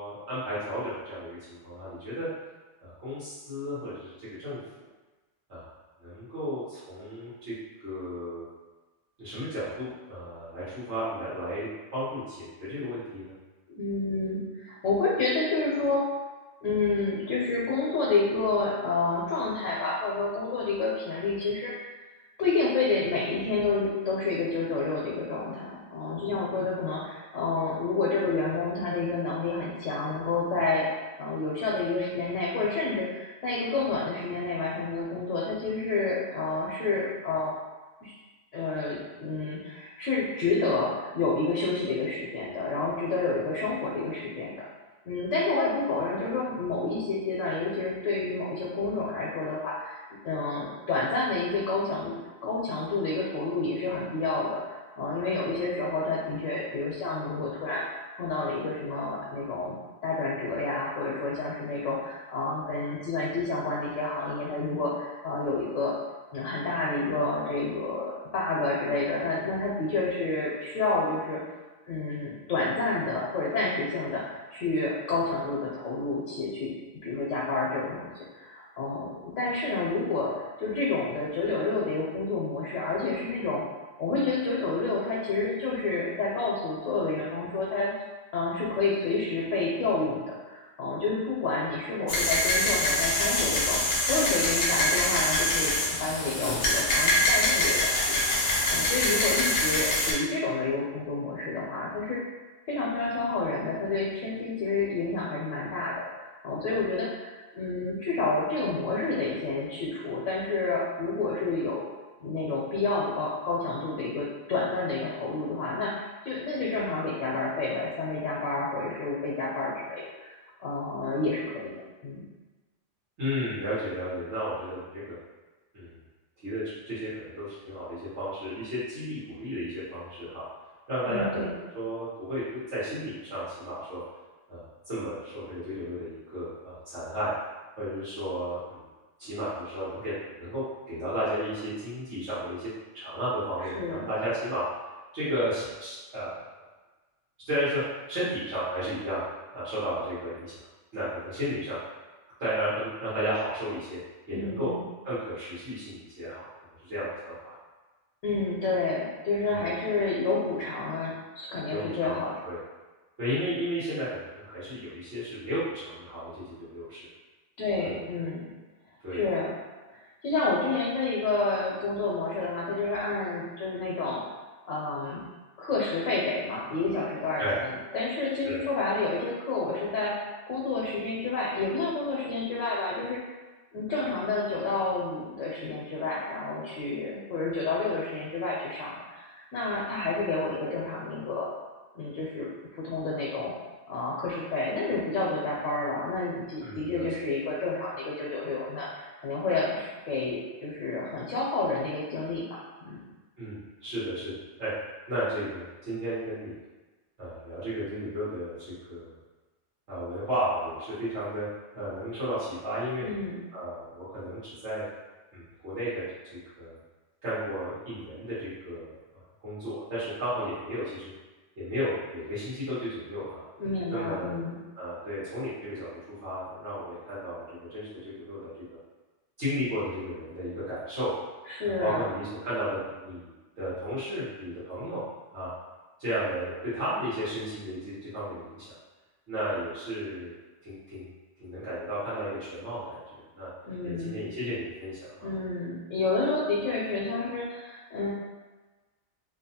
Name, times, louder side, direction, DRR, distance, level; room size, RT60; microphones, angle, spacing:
voice 1, 0.0-2.3 2.8-4.6 5.5-5.7 6.0-7.5 7.8-8.5 9.2-13.3 123.2-125.2 125.7-125.9 126.4-130.4 130.9-132.4 132.7-134.0 134.5-137.3 137.8-138.8 139.2-144.6 145.1-146.4 147.5-147.8 148.1-150.6 150.9-151.8 152.4-154.0 154.3-154.7 155.0-156.5 156.9-157.6 159.5-159.7 161.7-162.2 162.4-162.6 163.2-167.0 167.8-168.0 169.0-169.3 177.4-177.6 178.4-178.6 196.6-197.1 203.4-204.7 205.1-206.6 207.2-208.6 208.9-209.1 209.9-211.5 211.7-213.0 213.5-214.8 215.3-216.0 216.6-216.8 217.2-218.9 219.4-221.1 221.6-223.4 223.9-224.5 224.8-228.5 229.4-231.1 231.6-233.3 233.6-235.0 235.3-235.5 236.0-238.7 239.3-240.3 240.6-241.1 241.4-243.5 243.8-245.3, equal, 65° right, -12 dB, 1.2 m, -33 dB
voice 2, 13.7-16.0 16.6-21.9 22.4-30.9 31.2-37.5 38.0-38.1 38.5-44.7 45.0-52.1 52.4-59.8 60.0-65.9 66.3-71.4 71.9-76.7 77.0-83.6 84.0-87.9 88.3-95.7 96.0-102.2 102.7-111.8 112.2-120.3 120.6-121.7 122.0-122.2 131.1-131.5 143.6-144.1 154.3-154.8 158.2-162.3 167.6-168.5 169.1-169.5 169.9-174.2 174.7-175.2 175.6-180.1 180.5-183.2 183.7-191.5 191.9-193.5 193.9-202.4 202.8-203.0 213.0-213.4 223.6-224.6 231.5-232.1 243.7-244.2 245.2-248.1, left 3 dB, 90° left, -5 dB, 1.0 m, -29 dB
sound 1, 92.1-100.1, left 1 dB, 60° left, 0.8 m, -25 dB
2.7 x 2.2 x 2.7 m, 1.2 s
omnidirectional pair, 1.3 m